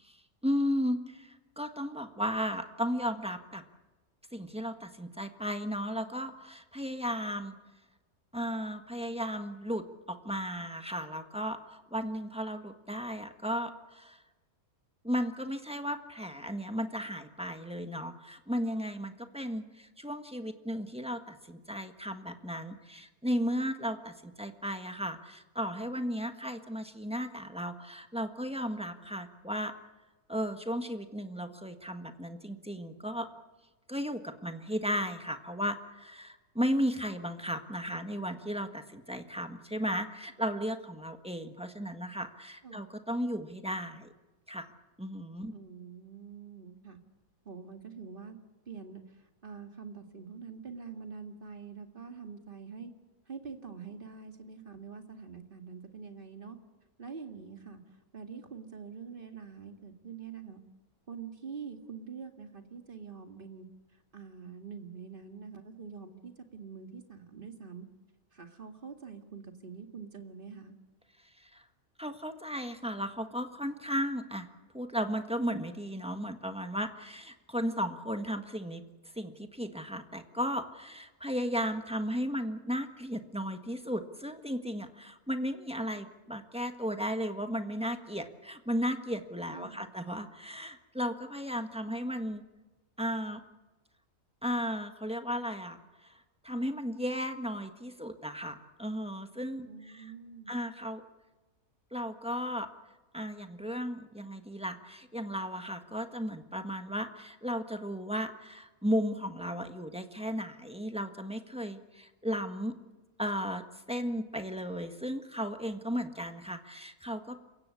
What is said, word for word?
อืมก็ต้องบอกว่าต้องยอมรับกับสิ่งที่เราตัดสินใจไปเนาะแล้วก็พยายามอ่าพยายามหลุดออกมาค่ะแล้วก็วันหนึ่งพอเราหลุดได้อะก็มันก็ไม่ใช่ว่าแผลอันเนี้ยมันจะหายไปเลยเนาะมันยังไงมันก็เป็นช่วงชีวิตหนึ่งที่เราตัดสินใจทำแบบนั้นในเมื่อเราตัดสินใจไปอะค่ะต่อให้วันเนี้ยใครจะมาชี้หน้าด่าเราเราก็ยอมรับค่ะว่า เออช่วงชีวิตหนึ่งเราเคยทำแบบนั้นจริงๆก็ก็อยู่กับมันให้ได้ค่ะเพราะว่าไม่มีใครบังคับนะคะในวันที่เราตัดสินใจทำใช่ไหมเราเลือกของเราเองเพราะฉะนั้นน่ะค่ะเราก็ต้องอยู่ให้ได้ค่ะอือฮึ อืมค่ะโอ้โฮมันก็ถือว่าเปลี่ยนอ่าคำตัดสินพวกนั้นเป็นแรงบันดาลใจแล้วก็ทำใจให้ให้ไปต่อให้ได้ใช่ไหมคะไม่ว่าสถานการณ์นั้นจะเป็นยังไงเนาะแล้วอย่างงี้ค่ะเวลาที่คุณเจอเรื่องร้ายๆเกิดขึ้นเนี่ยนะคะคนที่คุณเลือกนะคะที่จะยอมเป็นอ่าหนึ่งในนั้นนะคะก็คือยอมที่จะเป็นมือที่สามด้วยซ้ำค่ะเขาเข้าใจคุณกับสิ่งที่คุณเจอไหมคะเขาเข้าใจค่ะแล้วเขาก็ค่อนข้างอะพูดแล้วมันก็เหมือนไม่ดีเนาะเหมือนประมาณว่าคนสองคนทำสิ่งนี้สิ่งที่ผิดอะค่ะแต่ก็พยายามทำให้มันน่าเกลียดน้อยที่สุดซึ่งจริงๆอะมันไม่มีอะไรมาแก้ตัวได้เลยว่ามันไม่น่าเกลียดมันน่าเกลียดอยู่แล้วอะค่ะแต่ว่าเราก็พยายามทำให้มันอ่าอ่าเขาเรียกว่าอะไรอะทำให้มันแย่น้อยที่สุดอะค่ะอือฮึซึ่งอืมอ่าเขา เราก็อ่าอย่างเรื่องยังไงดีล่ะอย่างเราอะค่ะก็จะเหมือนประมาณว่าเราจะรู้ว่ามุมของเราอะอยู่ได้แค่ไหนเราจะไม่เคยล้ำเอ่อเส้นไปเลยซึ่งเขาเองก็เหมือนกันค่ะเขาก็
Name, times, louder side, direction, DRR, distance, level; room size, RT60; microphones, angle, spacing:
voice 1, 0.4-3.6 4.3-7.6 8.3-14.2 15.0-29.7 30.3-33.3 33.9-44.1 44.5-44.7 45.0-45.5 71.4-71.6 72.0-74.5 74.7-78.8 79.1-92.4 93.0-93.4 94.4-100.1 100.5-101.0 101.9-102.7 103.1-112.7 113.2-117.4, equal, 5° right, 7 dB, 1.4 m, -35 dB
voice 2, 45.5-47.0 47.4-48.4 48.7-49.0 49.4-52.9 53.3-56.6 57.0-57.8 58.1-60.6 61.1-63.7 64.1-67.9 68.3-70.8 89.5-89.9 99.7-100.5, right 6 dB, 35° right, 6 dB, 2.3 m, -45 dB
28.0 x 16.0 x 8.5 m, 1.2 s
omnidirectional pair, 1.5 m